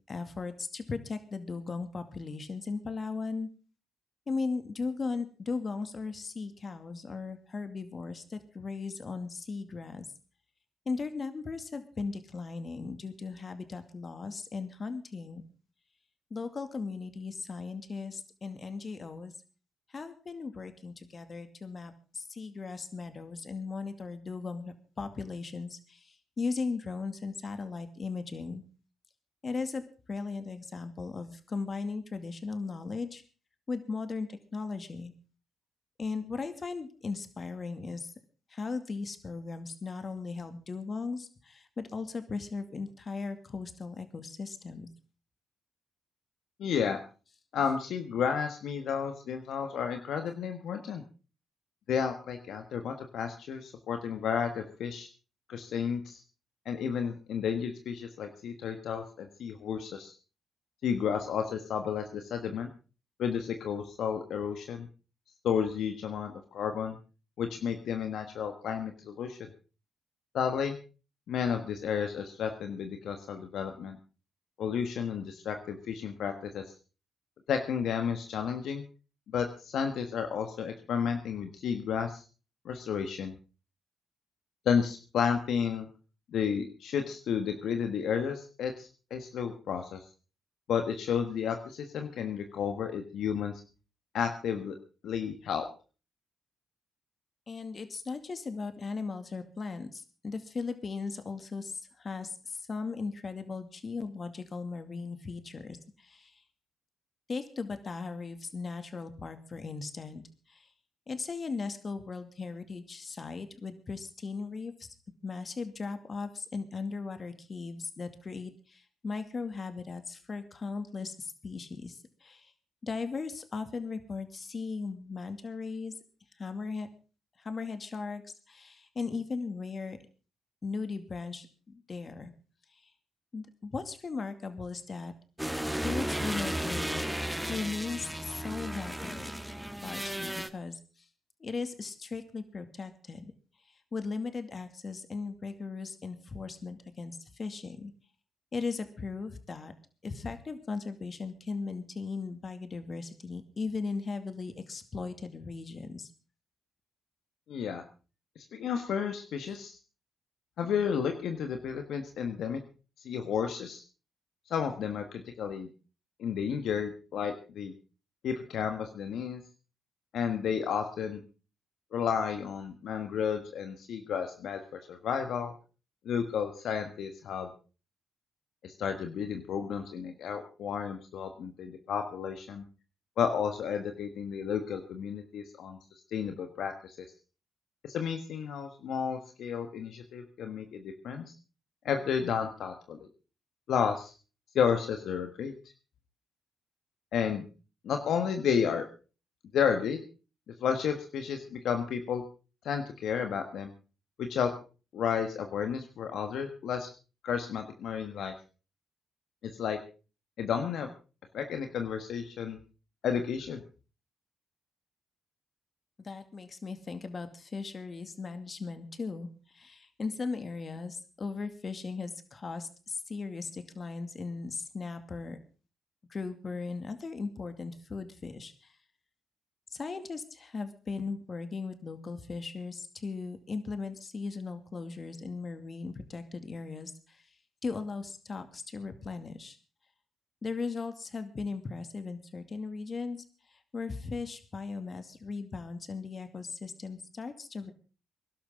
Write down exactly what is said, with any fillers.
efforts to protect the dugong populations in Palawan. I mean, dugong, dugongs or sea cows are herbivores that graze on seagrass, and their numbers have been declining due to habitat loss and hunting. Local communities, scientists, and N G Os have been working together to map seagrass meadows and monitor dugong populations using drones and satellite imaging. It is a brilliant example of combining traditional knowledge with modern technology. And what I find inspiring is how these programs not only help dugongs, but also preserve entire coastal ecosystems. Yeah. Um, seagrass meadows themselves are incredibly important. They act like underwater pastures, supporting a variety of fish, crustaceans, and even endangered species like sea turtles and seahorses. Seagrass also stabilizes the sediment, reduces coastal erosion, stores huge amount of carbon, which make them a natural climate solution. Sadly, many of these areas are threatened by the coastal development, pollution, and destructive fishing practices. Protecting them is challenging, but scientists are also experimenting with seagrass restoration, transplanting the shoots to degraded areas. It's a slow process, but it shows the ecosystem can recover if humans actively help. And it's not just about animals or plants. The Philippines also s- has some incredible geological marine features. Take the Bataha Reefs Natural Park, for instance. It's a UNESCO World Heritage Site with pristine reefs, massive drop offs, and underwater caves that create microhabitats for countless species. Divers often report seeing manta rays, hammerhead, hammerhead sharks, and even rare nudibranch there. Th- What's remarkable is that each inner area remains so healthy, largely because it is strictly protected, with limited access and rigorous enforcement against fishing. It is a proof that effective conservation can maintain biodiversity even in heavily exploited regions. Yeah. Speaking of rare species, have you looked into the Philippines' endemic seahorses? Some of them are critically endangered, like the Hippocampus deniz, and they often rely on mangroves and seagrass beds for survival. Local scientists have started breeding programs in aquariums to help maintain the population, while also educating the local communities on sustainable practices. It's amazing how small scale initiative can make a difference if they're done thoughtfully. Plus, seahorses are great. And not only they are they are great, the flagship species become people tend to care about them, which help raise awareness for other less charismatic marine life. It's like a domino effect in the conversation education. That makes me think about fisheries management too. In some areas, overfishing has caused serious declines in snapper, grouper, and other important food fish. Scientists have been working with local fishers to implement seasonal closures in marine protected areas to allow stocks to replenish. The results have been impressive in certain regions where fish biomass rebounds and the ecosystem starts to recover.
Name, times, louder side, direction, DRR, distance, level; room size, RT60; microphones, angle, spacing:
voice 1, 0.1-3.5 4.3-10.1 10.9-15.4 16.3-19.3 19.9-28.6 29.4-29.8 30.1-33.2 33.7-35.1 36.0-38.1 38.5-44.9 97.5-106.4 107.3-110.2 110.5-110.7 111.1-114.9 115.2-122.5 122.8-125.9 126.4-126.9 127.4-128.2 128.5-130.0 130.6-132.3 133.3-135.1 135.8-137.1 137.5-139.3 139.8-140.8 141.4-143.3 143.9-147.9 148.5-149.7 150.0-156.1 216.0-225.4 226.1-228.7 229.7-237.2 237.6-239.6 240.4-243.2 243.5-247.7, left 4 dB, 45° left, 9 dB, 2.4 m, -37 dB
voice 2, 46.6-47.0 47.5-51.0 51.9-55.1 55.5-56.2 56.6-60.1 60.8-62.7 63.2-64.9 65.4-67.0 67.4-69.5 70.3-70.7 71.3-74.0 74.6-76.6 77.5-78.8 79.3-82.2 82.6-83.3 84.6-85.9 86.3-90.0 90.7-93.5 94.1-94.7 95.0-95.6 157.5-157.8 158.4-159.8 160.6-162.6 163.0-163.8 164.5-165.7 166.2-167.7 168.2-169.4 170.1-171.2 171.9-175.5 176.0-177.5 178.6-182.6 183.2-185.8 186.1-187.0 187.8-191.3 191.8-193.0 193.7-194.1 194.5-195.5 197.1-197.5 197.8-198.9 199.5-200.0 200.6-202.2 202.6-203.7 204.2-204.5 204.9-206.9 207.2-208.3 209.4-209.8 210.4-210.9 211.3-212.6 213.0-213.6, left 7 dB, 75° left, 6 dB, 1.4 m, -32 dB
sound 1, 135.4-140.5, right 1 dB, 5° right, 1.6 m, -34 dB
23.0 x 12.0 x 3.8 m, 0.35 s
hypercardioid pair, 45°, 0 cm